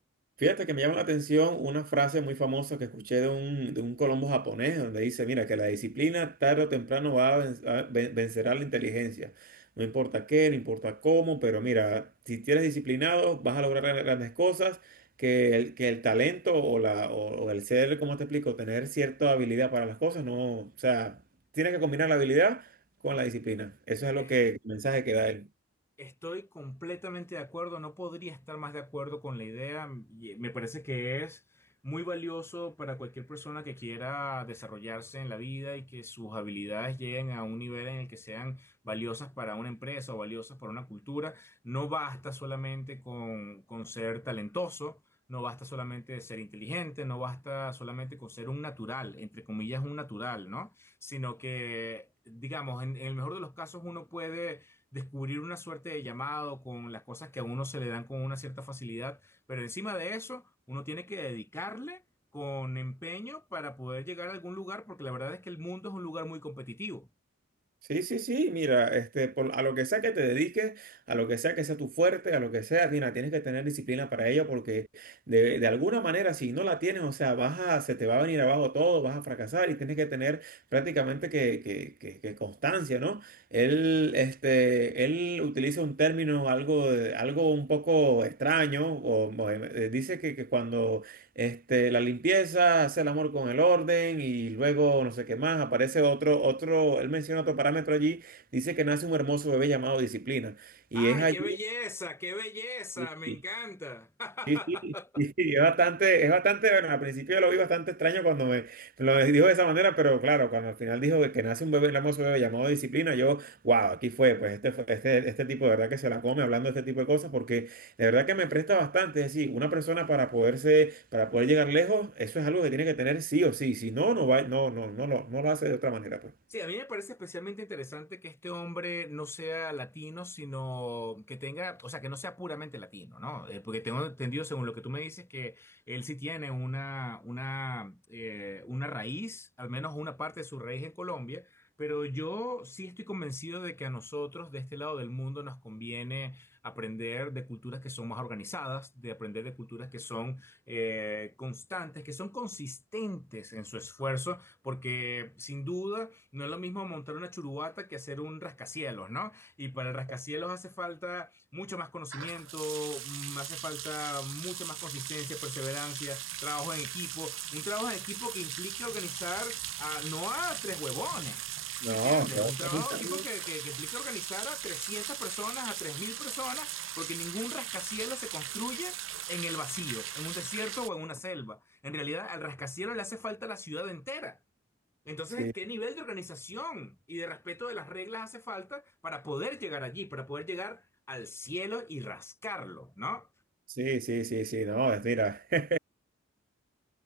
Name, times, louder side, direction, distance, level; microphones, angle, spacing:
voice 1, 0.4-14.8 15.2-21.2 21.6-22.7 23.0-25.4 67.9-101.6 103.0-103.4 104.5-126.3 171.8-173.2 185.4-185.5 193.8-195.8, right 3 dB, 40° right, 0.9 m, -27 dB
voice 2, 26.0-45.0 45.3-62.0 62.3-67.1 100.9-105.2 126.5-171.4 171.9-179.0 179.3-184.4 185.1-193.3, left 1 dB, 10° left, 2.8 m, -38 dB
sound 1, 162.1-180.9, right 13 dB, 75° right, 2.4 m, -39 dB
head